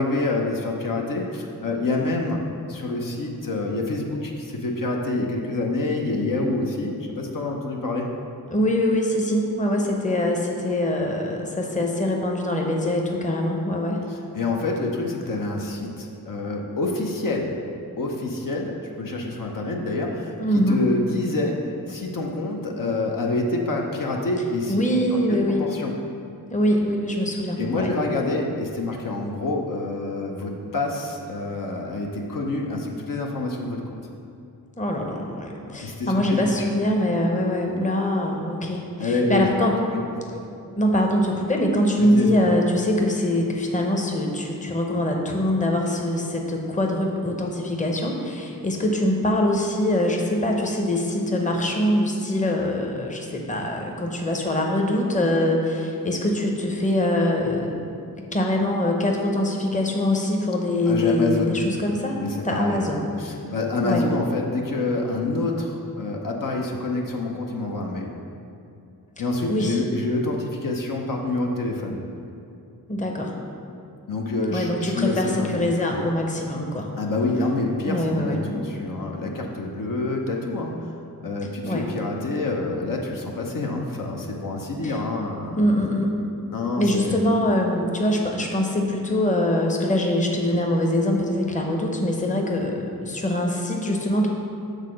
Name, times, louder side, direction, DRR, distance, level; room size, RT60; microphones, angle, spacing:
voice 1, 0.0-2.4 2.7-8.1 14.1-17.5 18.0-21.6 21.9-24.8 25.1-25.9 27.6-34.0 35.7-36.7 39.0-39.5 39.9-40.0 42.0-42.3 60.9-61.6 62.2-68.2 69.2-72.0 74.1-75.6 77.0-80.9 81.2-85.7 86.5-87.2, left 2 dB, 60° left, 0 dB, 0.8 m, -27 dB
voice 2, 8.5-14.0 20.4-20.8 24.7-25.6 26.5-27.9 34.8-39.8 40.3-40.4 40.8-63.0 63.8-64.0 69.5-69.8 72.9-73.3 74.5-76.9 77.9-78.5 81.7-81.9 84.8-85.0 85.6-86.2 86.8-94.3, left 1 dB, 20° left, 1 dB, 0.8 m, -23 dB
6.6 x 3.8 x 6.3 m, 2.6 s
wide cardioid pair, 75°, 36 cm